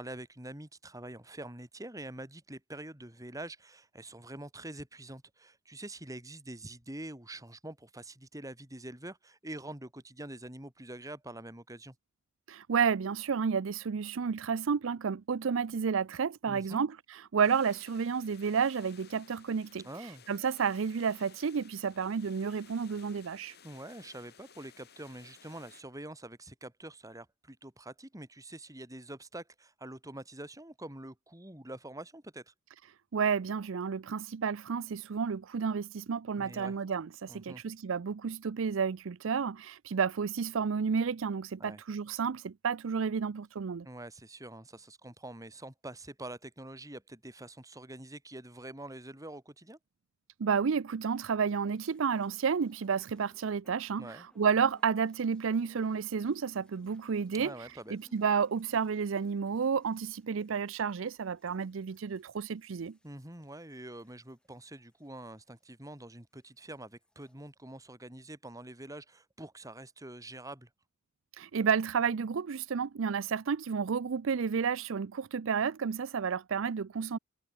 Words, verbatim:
Parlé avec une amie qui travaille en ferme laitière et elle m'a dit que les périodes de vélage, elles sont vraiment très épuisantes. Tu sais s'il existe des idées ou changements pour faciliter la vie des éleveurs et rendre le quotidien des animaux plus agréable par la même occasion? Ouais, bien sûr, hein, il y a des solutions ultra simples, hein, comme automatiser la traite, par Mhm. exemple, ou alors la surveillance des vélages avec des capteurs connectés. Ah, Comme ça, ça réduit la fatigue et puis ça permet de mieux répondre aux besoins des vaches. ouais, je savais pas pour les capteurs, mais justement la surveillance avec ces capteurs, ça a l'air plutôt pratique, mais tu sais s'il y a des obstacles à l'automatisation, comme le coût ou la formation peut-être? Ouais, bien vu, hein, le principal frein, c'est souvent le coût d'investissement pour le Mais matériel ouais. moderne. Ça, c'est quelque Mhm. chose qui va beaucoup stopper les agriculteurs. Puis, bah, faut aussi se former au numérique, hein, donc c'est pas Ouais. toujours simple, c'est pas toujours évident pour tout le monde. Ouais, c'est sûr, hein, ça, ça se comprend, mais sans passer par la technologie, il y a peut-être des façons de s'organiser qui aident vraiment les éleveurs au quotidien? Bah oui, écoute, hein, travailler en équipe, hein, à l'ancienne et puis bah, se répartir les tâches, hein. Ouais. Ou alors adapter les plannings selon les saisons, ça, ça peut beaucoup aider. Ouais, ouais, pas Et bête. puis bah, observer les animaux, anticiper les périodes chargées, ça va permettre d'éviter de trop s'épuiser. Mmh, ouais, et heu, mais je me pensais du coup, hein, instinctivement dans une petite ferme avec peu de monde, comment s'organiser pendant les vélages pour que ça reste, heu, gérable? Et bah, le travail de groupe, justement, il y en a certains qui vont regrouper les vélages sur une courte période, comme ça, ça va leur permettre de concentrer.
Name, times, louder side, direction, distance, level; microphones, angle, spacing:
voice 1, 0.0-12.0 16.5-16.8 19.8-20.2 23.6-32.5 36.3-36.8 37.3-37.6 41.6-41.8 43.8-49.8 54.0-54.3 57.3-58.0 63.0-70.7, right 1 dB, 15° right, 3.5 m, -45 dB
voice 2, 12.5-16.9 17.3-19.8 20.3-23.5 33.1-43.9 50.4-54.1 54.4-57.5 57.9-63.0 71.4-77.2, right 6 dB, 65° right, 0.5 m, -31 dB
sound 1, 17.4-25.8, left 7 dB, 50° left, 4.5 m, -57 dB
sound 2, 51.1-54.0 54.3-66.2 66.4-67.4, equal, 5° left, 6.2 m, -66 dB
head